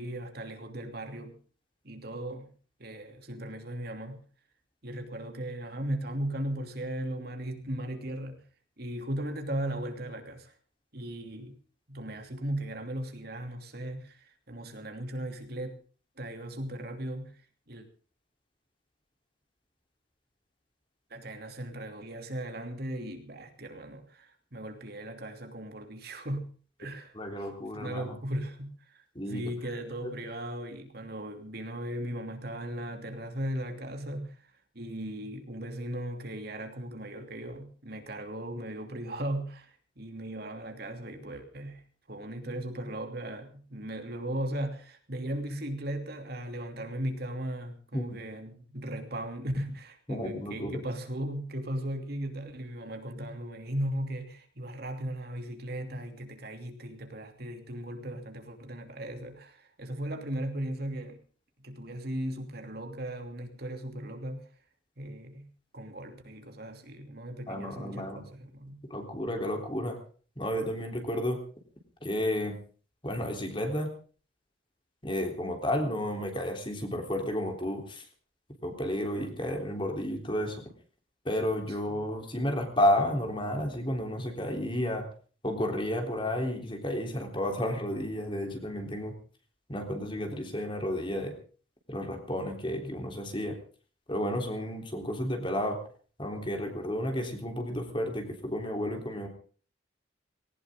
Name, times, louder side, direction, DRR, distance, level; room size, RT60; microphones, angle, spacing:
voice 1, 0.0-1.4 1.8-2.5 2.8-4.2 4.8-8.4 8.8-10.5 10.9-11.6 11.9-15.7 16.2-17.9 21.1-26.5 26.8-34.5 34.7-61.2 61.6-64.5 65.0-68.8 81.7-82.1, right 1 dB, 50° right, 5 dB, 2.9 m, -37 dB
voice 2, 27.2-28.2 29.2-29.4 30.0-30.1 47.9-48.2 50.1-50.8 67.5-68.2 68.9-70.0 70.4-71.4 72.0-72.6 73.0-73.9 75.0-78.0 78.6-80.6 81.3-85.0 85.4-89.1 89.7-91.3 91.9-93.6 94.1-95.8 96.2-99.3, left 1 dB, 25° left, 4 dB, 3.6 m, -31 dB
19.5 x 18.5 x 3.8 m, 0.41 s
head